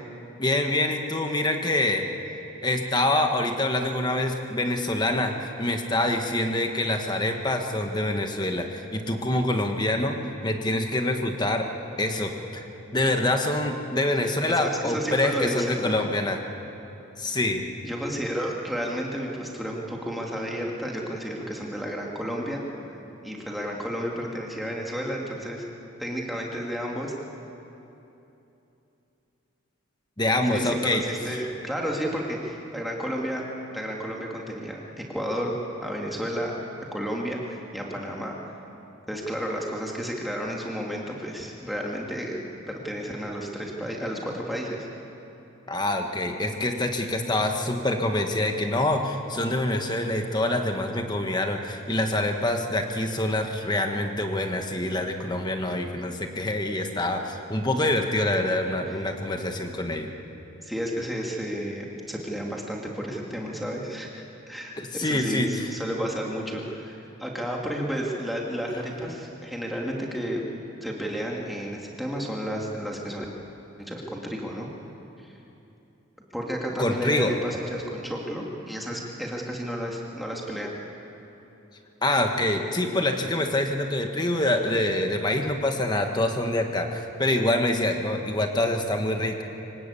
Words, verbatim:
Bien, bien, ¿y tú? Mira que estaba ahorita hablando con una vez venezolana y me estaba diciendo de que las arepas son de Venezuela y tú como colombiano me tienes que refutar eso. ¿De verdad son de Eso, Venezuela eso o siempre crees lo que son de dicen. Colombia? Yo Sí. considero realmente mi postura un poco más abierta. Yo considero que son de la Gran Colombia y pues la Gran Colombia pertenecía a Venezuela, entonces técnicamente es de ambos. De No sé ambos, si ok. conociste, claro, sí, porque la Gran Colombia, la Gran Colombia contenía Ecuador, a Venezuela, a Colombia y a Panamá. Entonces, claro, las cosas que se crearon en su momento, pues realmente pertenecen a los tres países, a los cuatro países. Ah, ok. Es que esta chica estaba súper convencida de que no, son de Venezuela y todas las demás me copiaron. Y las arepas de aquí son las realmente buenas y las de Colombia no, y no sé qué. Y estaba un poco divertido, la verdad, una, una conversación con ella. Sí, es que se, se, se pelean bastante por ese tema, ¿sabes? Eso Sí, sí, sí sí. suele pasar mucho. Acá, por ejemplo, es la- las arepas generalmente que se pelean en este tema son las, las que son hechas con trigo, ¿no? Porque acá Con también hay trigo. arepas hechas con choclo y esas, esas casi no las, no las pelean. Ah, ok. Sí, pues la chica me está diciendo que de trigo y de, de, de maíz no pasa nada, todas son de acá. Pero igual me decía, no, igual todas están muy ricas.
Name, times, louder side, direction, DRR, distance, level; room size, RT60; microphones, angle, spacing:
voice 1, 0.4-2.1 2.6-11.7 12.0-12.6 12.9-16.4 17.2-17.6 30.2-31.0 31.3-31.4 45.7-60.1 64.8-65.7 76.8-77.4 82.0-89.4, left 1 dB, 20° left, 4 dB, 1.5 m, -26 dB
voice 2, 14.1-16.0 17.8-23.0 23.2-25.6 26.0-27.1 30.5-33.5 33.7-35.5 35.8-36.5 36.9-38.4 39.1-42.4 42.7-44.9 58.9-59.0 60.6-70.4 70.8-73.3 73.8-74.7 75.2-75.3 76.3-80.7, equal, ahead, -2 dB, 2.5 m, -32 dB
24.5 x 18.5 x 8.5 m, 2.9 s
head